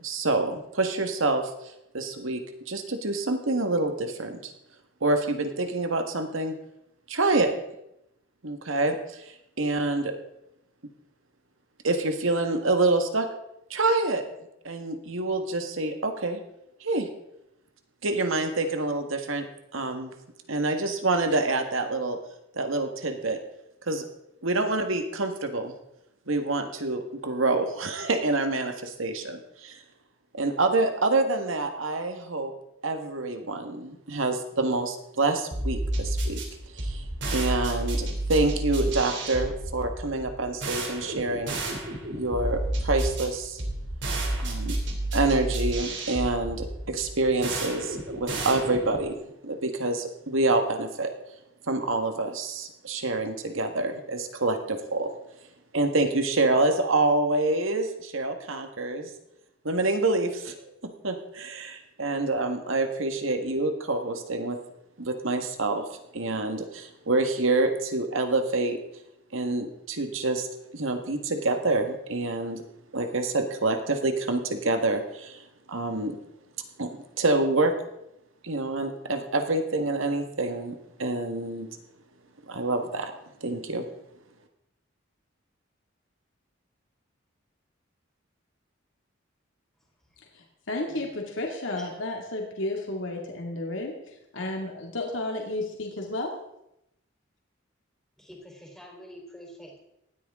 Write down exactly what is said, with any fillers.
So push yourself this week just to do something a little different. Or if you've been thinking about something, try it, okay? And if you're feeling a little stuck, try it. And you will just say, okay, hey, get your mind thinking a little different. Um, and I just wanted to add that little, that little tidbit, because we don't want to be comfortable. We want to grow in our manifestation. And other, other than that, I hope everyone has the most blessed week this week. And thank you, Doctor, for coming up on stage and sharing your priceless um, energy and experiences with everybody, because we all benefit from all of us sharing together as collective whole. And thank you, Cheryl, as always. Cheryl conquers limiting beliefs. And um, I appreciate you co-hosting with, with myself. And we're here to elevate and to just, you know, be together. And like I said, collectively come together um, to work, you know, on everything and anything. And I love that. Thank you. Thank you, Patricia. That's a beautiful way to end the room. Um, Doctor, I'll let you speak as well. Thank you, Patricia. I really appreciate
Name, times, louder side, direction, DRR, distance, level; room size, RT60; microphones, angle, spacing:
voice 1, 0.0-1.5 1.9-4.5 5.0-6.5 7.1-7.5 8.4-10.1 11.8-13.3 13.7-14.2 14.6-16.4 16.8-17.1 18.0-19.5 19.7-20.1 20.5-22.2 22.5-23.4 23.9-24.1 24.4-25.7 26.3-29.8 30.3-32.5 32.8-36.4 36.7-41.6 42.1-43.6 44.4-44.8 45.1-51.1 51.7-55.1 55.7-59.1 59.6-64.6 65.0-65.8 66.1-68.8 69.3-70.5 70.7-72.6 72.9-75.4 75.7-76.2 76.8-76.9 77.2-77.7 78.4-81.7 82.5-83.1 83.4-83.9, right 2 dB, 85° right, 6 dB, 1.7 m, -27 dB
sound 1, 35.5-49.1, right 1 dB, 65° right, 3.2 m, -31 dB
voice 2, 90.3-96.3, left 2 dB, 70° left, 0 dB, 2.3 m, -32 dB
voice 3, 98.2-99.8, equal, ahead, -2 dB, 3.9 m, -46 dB
18.5 x 13.0 x 3.7 m, 0.83 s
head